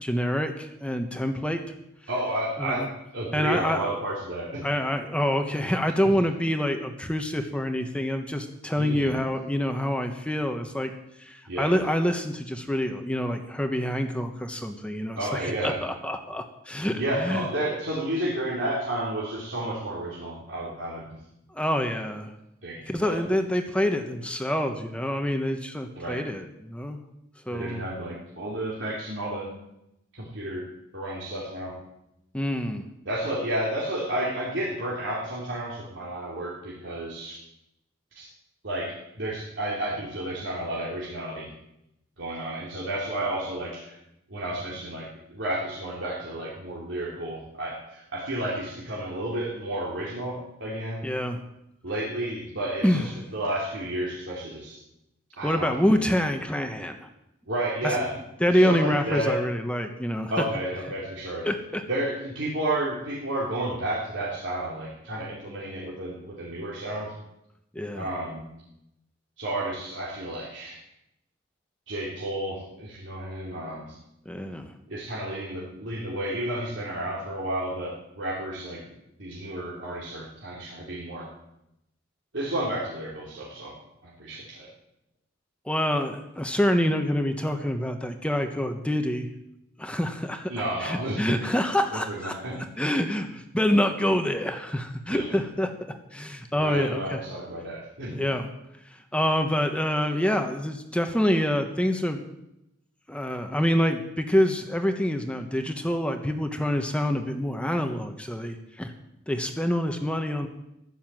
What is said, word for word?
generic and template. Oh, I, I Uh, agree and I, on a I, lot of parts of that. I, I, oh, okay. I don't want to be like obtrusive or anything. I'm just telling you Mm, how, you know, how I feel. It's like I yeah. li I listen to just really, you know, like Herbie Hancock or something. You know, it's Okay, like, yeah. Yeah, no, that so the music during that time was just so much more original. I would I would oh yeah, think. because they they played it themselves. You know, I mean, they just played Right. it. You know, They didn't so. have like all the effects and all the computer run stuff now. Mm, That's what yeah, that's what I I get burnt out sometimes with my line of work because like there's I I do feel there's not a lot of originality going on. And so that's why also like when I was mentioning like rap is going back to like more lyrical, I I feel like it's becoming a little bit more original again yeah. lately, but it's just the last few years especially just I What don't know. about Wu Tang Clan? Right, That's yeah. they're the So only like rappers I that really like. You know. okay, okay, for sure. There people are people are going back to that style, like kind of implementing it with a with a newer sound. Yeah. Um so artists I feel like J. Cole, if you know him, um Yeah. is kind of leading the leading the way, even though he's been around for a while. But rappers like these newer artists are kind of trying to be more. This is going back to lyrical stuff, so I appreciate that. Well, I'm certainly not going to be talking about that guy called Diddy. No, no, definitely not. Better not go there. Oh No, yeah, we're not okay, talking about that. yeah. Uh, but uh, yeah, it's definitely uh, things are. Uh, I mean, like because everything is now digital, like people are trying to sound a bit more analog, so they they spend all this money on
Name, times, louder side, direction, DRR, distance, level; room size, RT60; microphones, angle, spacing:
voice 1, 0.0-1.6 2.6-2.9 3.3-3.9 4.6-10.9 11.2-17.5 21.5-22.3 22.9-27.0 27.5-27.8 32.3-32.8 51.0-51.4 52.8-53.0 55.4-57.0 57.8-58.1 58.4-60.3 61.4-61.8 67.7-68.1 74.2-74.7 85.6-89.3 89.8-90.5 90.8-92.3 92.8-95.7 96.1-97.2 98.1-98.5 98.9-102.2 103.1-108.9 109.3-110.5, equal, 5° left, 5 dB, 1.2 m, -26 dB
voice 2, 2.1-2.9 3.1-4.7 6.0-6.1 8.8-9.1 11.5-11.7 15.2-15.8 17.0-21.2 22.6-23.2 25.9-26.2 27.5-29.5 30.2-30.7 30.9-31.8 33.0-37.4 38.1-38.3 38.6-41.5 42.2-44.0 44.3-51.1 51.8-54.8 55.4-56.0 57.5-58.1 58.5-59.4 60.3-61.5 61.9-67.1 68.0-68.5 69.4-70.8 71.9-74.0 74.9-81.3 82.3-83.7 84.0-84.7 90.5-91.4 91.9-92.6 95.1-95.3 96.5-98.2, right 1 dB, 65° right, -5 dB, 3.3 m, -31 dB
15.0 x 11.5 x 7.6 m, 0.85 s
head